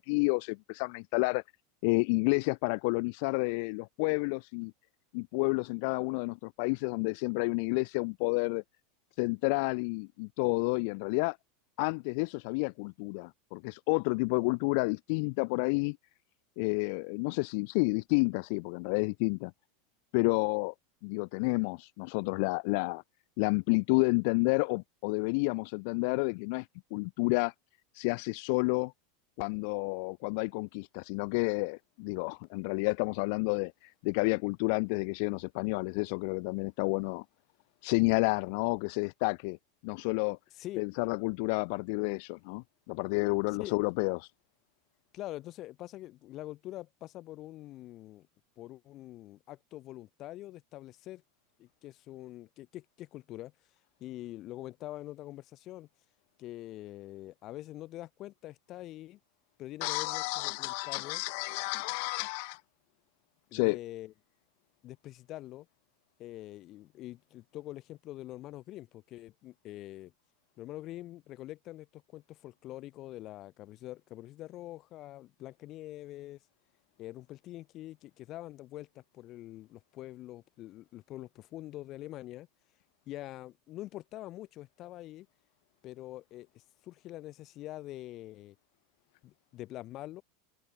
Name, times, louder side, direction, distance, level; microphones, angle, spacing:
voice 1, 0.0-1.4 1.8-4.7 5.1-8.6 9.2-11.4 11.8-16.0 16.6-19.5 20.1-20.7 21.0-23.0 23.4-27.5 27.9-28.9 29.4-37.2 37.8-39.6 39.8-40.4 40.8-44.3 59.8-62.6 63.5-63.8, left 32 dB, 45° left, 0.8 m, -30 dB
voice 2, 43.5-43.8 45.1-48.3 48.6-51.2 51.6-53.5 54.0-55.9 56.4-59.2 59.6-61.2 63.5-64.1 64.8-65.7 66.2-70.1 70.6-76.4 77.0-82.5 83.1-85.3 85.8-88.6 89.2-90.2, left 15 dB, 30° left, 4.6 m, -45 dB
supercardioid pair, 175°, 0 cm